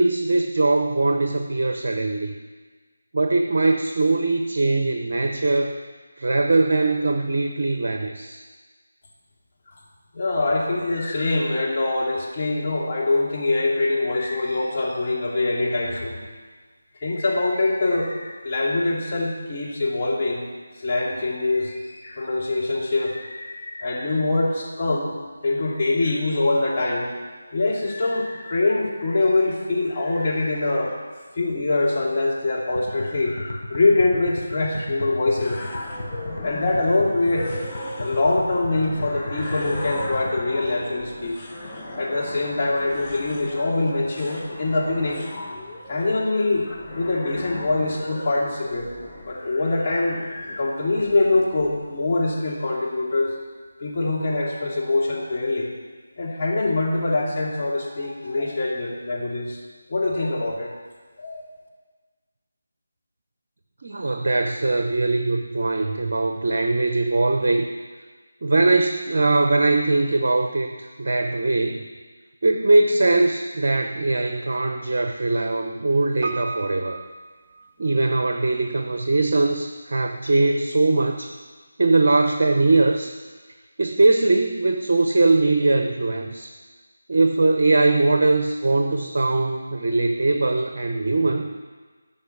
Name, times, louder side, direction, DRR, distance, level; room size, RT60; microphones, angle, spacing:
voice 1, 0.0-2.3 3.1-5.8 6.2-8.4 63.8-67.7 68.4-71.8 72.4-77.0 77.8-81.4 81.8-83.1 83.8-86.5 87.1-91.5, right 2 dB, 50° right, 5 dB, 0.8 m, -21 dB
voice 2, 10.1-16.2 16.9-20.5 20.8-25.1 25.4-27.1 27.5-31.0 31.3-36.0 36.4-37.6 38.0-41.4 42.0-45.2 45.9-48.9 49.3-53.4 53.8-55.7 56.2-59.6 59.9-60.7 61.2-61.4, left 2 dB, 35° left, -5 dB, 2.8 m, -24 dB
sound 1, 32.7-40.7, left 1 dB, 75° left, 1.3 m, -35 dB
sound 2, 35.4-52.3, left 1 dB, 15° left, 1.5 m, -37 dB
Piano, 76.2-78.3 78.5-78.6, right 3 dB, 25° right, 1.3 m, -35 dB
14.0 x 5.5 x 8.4 m, 1.4 s
figure-of-eight pair, 160°, 0 cm